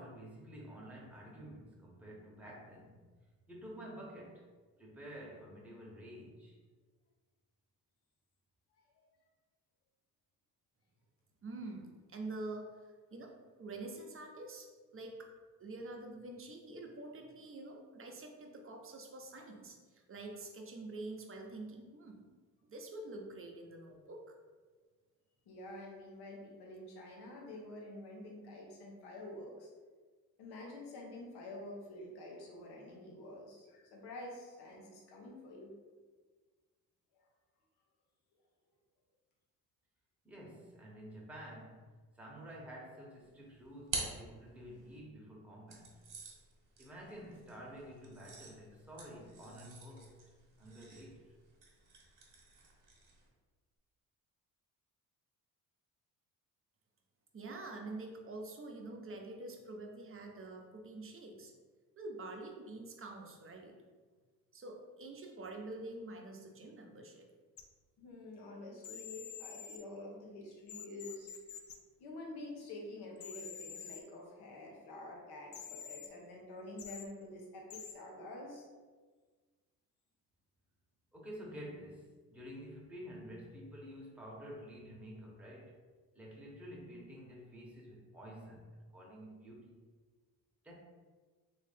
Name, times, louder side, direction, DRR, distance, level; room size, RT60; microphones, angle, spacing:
voice 1, 0.0-3.0 3.5-4.5 4.8-6.6 40.2-46.0 46.8-50.2 50.6-51.3 81.1-85.7 86.1-89.7 90.6-90.7, equal, 5° right, -3 dB, 1.0 m, -50 dB
voice 2, 11.4-15.3 15.6-22.3 22.6-24.3 57.3-61.5 62.0-63.8 64.5-67.3, right 2 dB, 35° right, 2 dB, 0.7 m, -46 dB
voice 3, 25.5-29.7 30.4-35.7 68.0-71.3 72.0-78.7, left 1 dB, 80° left, -1 dB, 1.0 m, -48 dB
sound 1, 43.2-45.0 45.7-53.3, right 3 dB, 50° right, 1.1 m, -48 dB
sound 2, 67.6-67.7 68.8-69.8 70.7-71.7 73.2-74.0 75.5-76.1 76.8-77.0 77.7-77.9, left 8 dB, 45° left, 0.5 m, -47 dB
3.1 x 2.7 x 3.4 m, 1.4 s
supercardioid pair, 60°, 39 cm